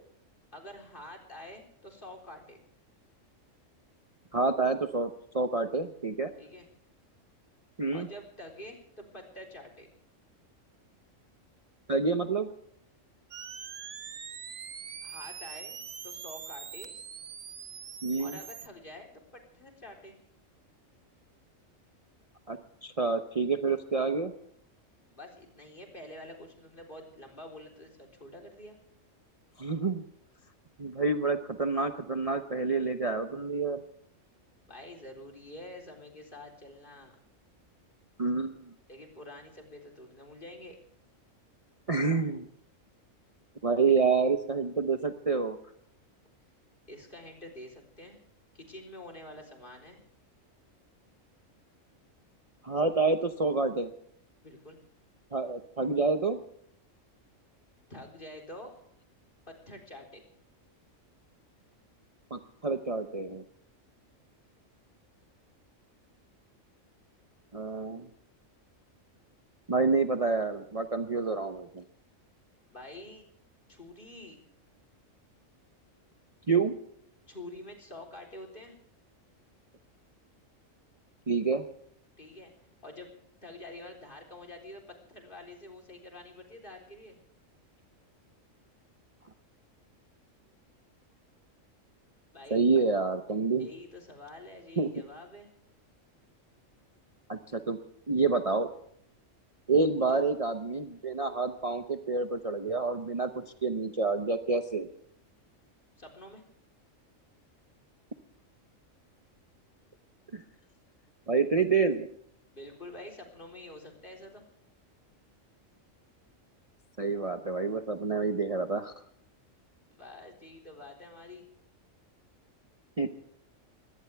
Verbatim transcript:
अगर हाथ आए तो सौ काटे। हाथ आए तो सौ सौ काटे, ठीक है। ठीक है। और जब तगे तो पत्ता चाटे। तगे मतलब? हाथ आए तो सौ काटे और अगर थक जाए तो पत्थर चाटे। अच्छा ठीक है, फिर उसके आगे? बस इतना ही है। पहले वाला क्वेश्चन तुमने बहुत लंबा बोला तो इसका छोटा कर दिया। भाई बड़ा खतरनाक खतरनाक पहले लेके आए हो तुम भी यार। भाई जरूरी है समय के साथ चलना। लेकिन पुरानी सभ्यता तो थोड़ी ना भूल जाएंगे। भाई यार इसका हिंट दे सकते हो? इसका हिंट दे सकते हैं, किचन में होने वाला सामान है। हाथ आए तो सौ काटे। बिल्कुल। थक जाए तो? थक जाए तो पत्थर चाटे। पत्थर चाटे हैं। भाई नहीं पता यार, बड़ा कंफ्यूज हो रहा हूँ मैं। भाई छुरी। क्यों? छुरी में सौ कांटे होते हैं। ठीक है। ठीक है, और जब थक जाती है, धार कम हो जाती है, तो पत्थर वाले से वो सही करवानी पड़ती है धार के लिए। सही है यार तुम भी। यही तो सवाल है, यही जवाब है। अच्छा तो ये बताओ, एक बार एक आदमी बिना हाथ पांव के पेड़ पर चढ़ गया और बिना कुछ के नीचे आ गया, कैसे? सपनों में। भाई इतनी तेज? बिल्कुल भाई, सपनों में ही हो सकता है ऐसा तो। सही बात है भाई, बस सपने में ही देख रहा था। बस यही तो बात है हमारी।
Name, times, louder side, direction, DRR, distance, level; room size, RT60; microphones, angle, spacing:
voice 1, 0.5-2.6 6.4-6.7 7.9-9.9 15.0-16.9 18.2-20.2 25.1-28.8 34.7-37.2 38.9-40.8 46.9-48.2 48.5-50.0 54.4-54.8 57.9-58.7 59.5-60.2 72.7-73.3 73.7-74.4 77.3-78.8 82.2-82.5 82.8-83.1 83.4-87.2 92.3-92.8 93.6-95.5 99.9-100.2 106.0-106.4 112.5-114.4 119.9-121.5, left 1 dB, 40° left, 1 dB, 4.0 m, -47 dB
voice 2, 4.3-6.3 7.8-8.1 11.9-12.5 18.0-18.4 22.5-24.3 29.6-30.0 30.8-33.8 38.2-38.7 41.9-42.5 43.6-45.6 52.6-53.9 55.3-56.4 62.3-63.4 67.5-68.1 69.7-71.8 76.5-76.7 81.3-81.7 92.5-93.7 94.8-94.9 97.3-97.8 98.1-98.7 99.7-104.9 110.3-110.4 111.3-112.1 117.0-118.9 123.0-123.1, right 4 dB, 30° right, 6 dB, 0.9 m, -28 dB
sound 1, 13.3-18.7, right 7 dB, 55° right, 1.1 m, -43 dB
22.5 x 18.0 x 3.5 m, 0.70 s
omnidirectional pair, 1.4 m